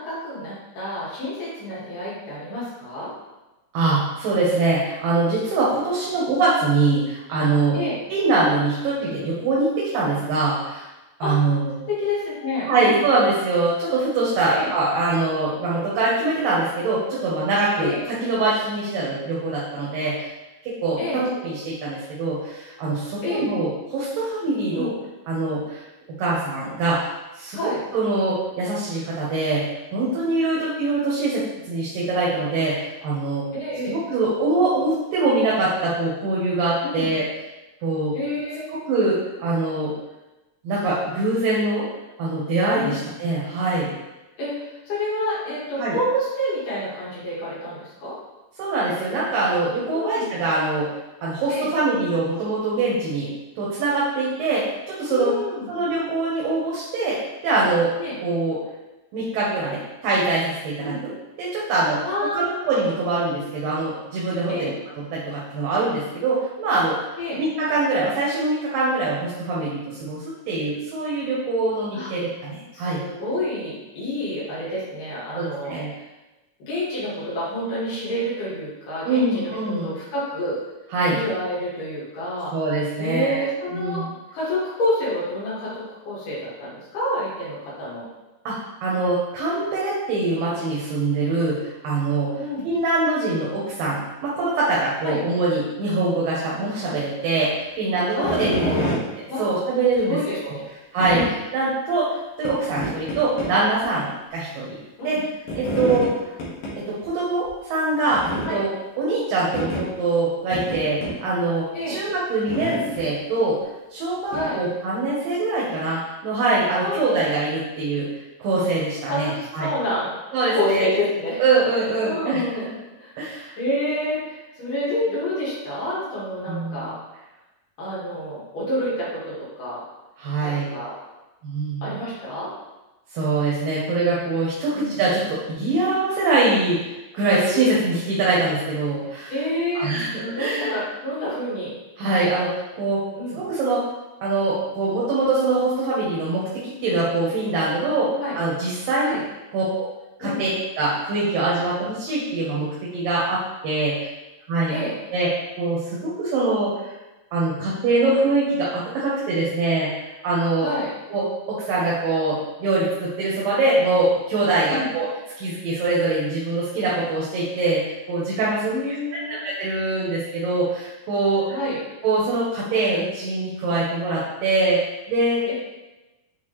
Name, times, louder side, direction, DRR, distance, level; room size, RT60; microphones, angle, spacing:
voice 1, 0.0-3.1 7.7-8.0 11.2-11.4 11.9-13.0 14.5-14.7 17.8-18.0 21.0-21.2 23.2-23.4 24.7-24.9 27.5-27.8 30.6-30.7 33.5-33.9 36.8-37.1 38.1-38.6 42.7-43.0 44.4-44.5 44.9-48.2 49.9-50.4 51.5-51.7 55.1-55.7 58.0-58.2 60.8-61.0 62.0-62.5 64.4-64.7 67.2-67.4 71.9-72.1 72.7-75.8 76.7-79.5 79.8-80.6 81.0-82.5 83.0-84.0 84.3-88.1 92.4-92.6 95.0-95.2 98.2-99.0 99.3-99.5 100.1-100.7 101.1-101.3 105.0-105.2 105.7-106.0 108.4-108.6 111.7-112.0 114.3-114.6 116.7-117.0 119.1-120.2 120.5-121.4 122.0-123.2 123.6-126.9 127.8-129.8 130.4-130.9 131.8-132.5 134.7-135.0 137.4-137.8 139.3-139.9 140.4-141.7 143.1-143.4 148.2-148.4 149.0-149.2 150.2-150.4 154.7-154.9 160.6-160.9 164.7-164.9 168.7-169.4 171.5-171.8 175.5-175.6, left 1 dB, 70° left, -8 dB, 3.4 m, -28 dB
voice 2, 3.7-7.8 8.1-10.9 11.2-11.8 12.7-20.3 20.6-24.9 25.3-25.8 26.2-27.1 27.4-27.6 27.9-31.4 31.7-33.5 33.9-37.3 37.8-38.2 38.7-39.9 40.6-41.9 42.2-43.9 45.8-46.0 48.6-50.9 51.2-55.3 55.7-57.2 57.4-57.9 58.2-58.6 59.1-61.1 61.4-62.0 62.3-64.7 65.0-73.1 75.3-75.9 79.1-80.0 80.9-81.2 82.5-83.4 83.7-84.1 88.5-88.6 88.8-99.0 99.4-100.2 100.4-100.5 100.9-104.8 105.0-105.2 105.6-106.1 106.9-108.7 109.0-113.6 113.9-118.1 118.4-119.7 120.3-120.9 121.4-122.7 123.2-123.5 126.5-126.9 130.2-130.7 131.4-131.9 133.1-139.3 139.7-140.7 142.0-143.0 143.3-143.8 144.2-149.2 149.5-149.6 150.2-150.5 150.8-154.1 154.5-154.8 155.1-155.3 155.6-156.7 157.3-160.7 161.1-165.1 165.4-169.0 169.3-171.6 172.0-174.8 175.1-175.4, right 3 dB, 85° right, -6 dB, 2.8 m, -23 dB
sound 1, 98.2-99.0 99.9-100.0 101.0-101.3 102.4-102.5 102.8-103.5 103.8-103.9 105.5-106.1 106.4-106.7 107.0-107.1 107.5-107.6 108.1-108.5 109.5-109.8 110.5-111.2 112.5-113.1 114.3-114.5, equal, 90° left, 3.2 m, -27 dB
8.2 x 4.1 x 3.0 m, 1.1 s
omnidirectional pair, 3.9 m